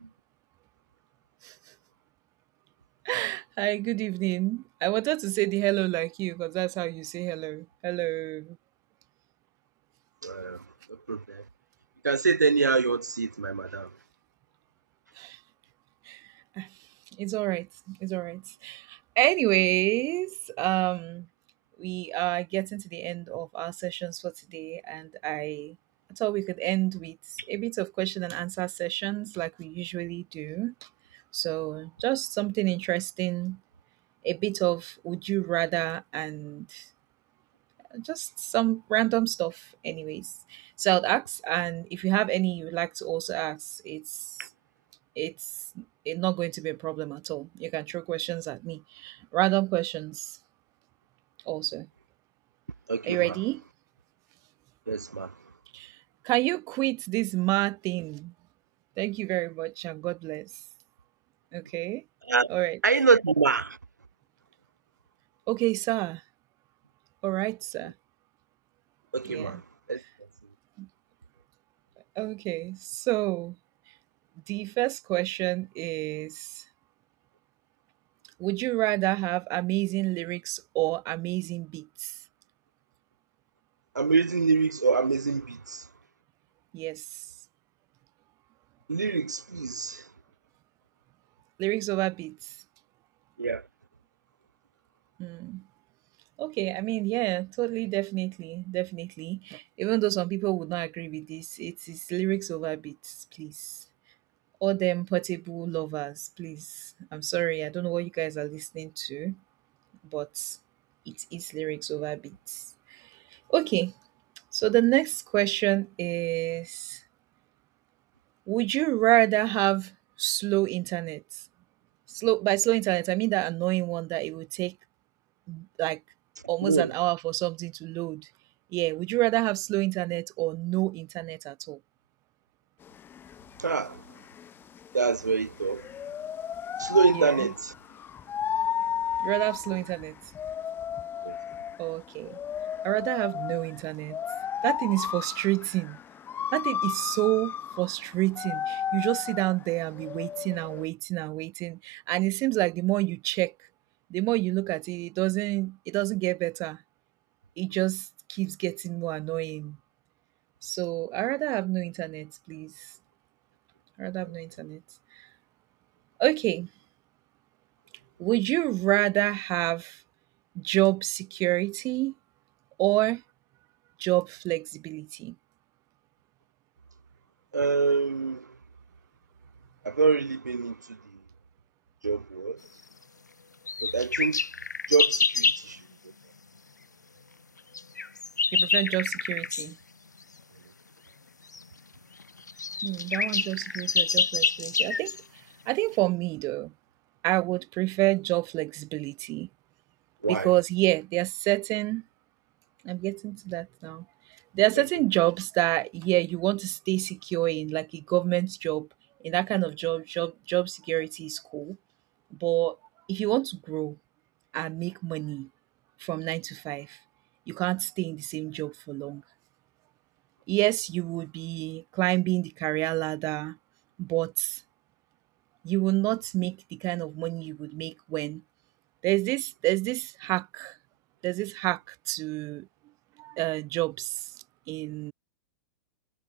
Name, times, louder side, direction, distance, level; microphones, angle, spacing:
voice 1, 3.0-8.6 15.2-15.4 16.1-16.2 16.6-16.7 17.2-21.3 21.8-25.8 26.1-30.7 31.3-33.6 34.2-36.9 37.9-44.5 45.2-45.3 45.7-50.3 51.5-51.9 53.0-53.6 55.7-55.9 56.2-58.3 59.0-60.5 61.5-62.0 62.5-62.8 65.5-66.2 67.2-67.9 69.2-69.6 70.8-70.9 72.2-73.5 74.5-76.6 78.4-82.1 86.7-87.0 91.6-92.5 95.2-95.6 96.4-103.8 104.6-106.9 107.1-109.4 110.1-110.6 111.1-112.6 112.9-113.0 113.5-113.9 114.5-117.0 118.5-121.2 122.1-124.7 125.5-126.0 126.5-128.3 128.7-131.8 137.1-137.5 139.2-140.1 141.8-142.4 142.8-144.2 144.6-146.0 146.5-153.5 154.1-156.8 157.6-159.8 160.6-162.9 164.0-164.8 165.2-165.3 166.2-166.7 168.2-170.0 170.5-172.1 172.8-173.2 174.0-175.3 188.5-189.8 192.8-195.2 195.7-196.7 197.2-199.5 200.2-202.0 202.8-204.0 204.5-208.9 209.2-211.8 212.3-212.8 213.1-214.0 214.5-215.5 216.0-217.0 217.5-219.2 220.5-223.6 224.0-224.6 225.6-228.4 229.0-230.8 231.2-232.7 233.2-234.3 234.7-235.1, right 20 dB, 35° right, 1.5 m, -29 dB
voice 2, 10.2-10.6 11.1-11.4 12.0-13.9 52.9-53.2 54.9-55.3 62.3-62.5 62.8-63.8 69.1-69.6 69.9-70.0 84.0-85.8 88.9-90.0 93.4-93.6 126.6-126.9 133.6-134.0 134.9-135.8 136.8-137.7 141.2-141.3 177.5-178.4 179.8-180.7 182.0-182.6 183.8-184.4 184.9-185.8 200.2-200.5, right 4 dB, 85° right, 0.7 m, -25 dB
sound 1, 132.8-150.9, left 9 dB, 25° left, 2.5 m, -34 dB
sound 2, 183.7-185.6 187.7-189.7 191.5-191.6 192.2-192.3 192.5-195.2, left 4 dB, 90° left, 0.4 m, -26 dB
figure-of-eight pair, 100°, 9 cm